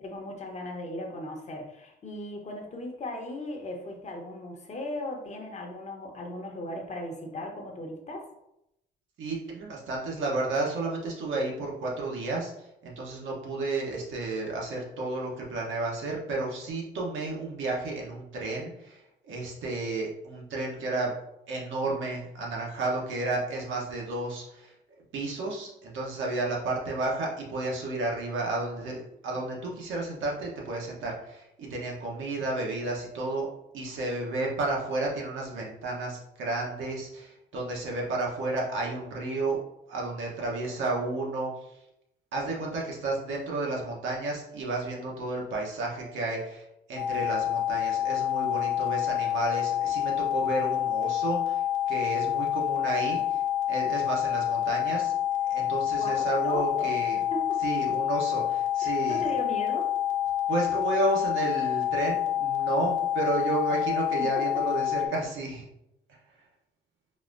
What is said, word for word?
Tengo muchas ganas de ir a conocer. Y cuando estuviste ahí, eh, ¿fuiste a algún museo? ¿Tienen algunos, algunos lugares para visitar como turistas? Sí, tiene bastantes. La verdad, solamente estuve ahí por cuatro días, entonces no pude este, hacer todo lo que planeaba hacer, pero sí tomé un viaje en un tren, este, un tren que era enorme, anaranjado, que era, es más de dos pisos, entonces había la parte baja y podías subir arriba a donde, a donde tú quisieras sentarte, te podías sentar. Y tenían comida, bebidas y todo, y se ve para afuera, tiene unas ventanas grandes, donde se ve para afuera, hay un río a donde atraviesa uno. Haz de cuenta que estás dentro de las montañas y vas viendo todo el paisaje que hay entre las montañas. Es muy bonito, ves animales. Sí me tocó ver un oso, que es muy común ahí, es es más en las montañas. Entonces es ¡Wow! ¿Un algo oso? que, sí, un oso, ¿No te sí. dio miedo? Pues como íbamos en el tren, no, pero yo me imagino que ya viéndolo de cerca, sí.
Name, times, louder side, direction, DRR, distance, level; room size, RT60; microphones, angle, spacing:
voice 1, 0.0-8.3 56.0-56.9 57.3-57.6 58.8-59.9 64.3-64.4, left 1 dB, 35° left, 1 dB, 0.8 m, -37 dB
voice 2, 9.2-19.0 19.3-21.1 21.5-24.7 25.1-33.5 33.7-39.6 39.9-41.7 42.3-51.6 51.9-53.4 53.7-55.2 55.5-57.2 57.6-59.2 60.5-65.6, right 2 dB, 75° right, -2 dB, 1.0 m, -32 dB
sound 1, 47.0-65.1, left 11 dB, 85° left, 0.6 m, -28 dB
4.0 x 2.5 x 2.5 m, 0.83 s
cardioid pair, 90°, 20 cm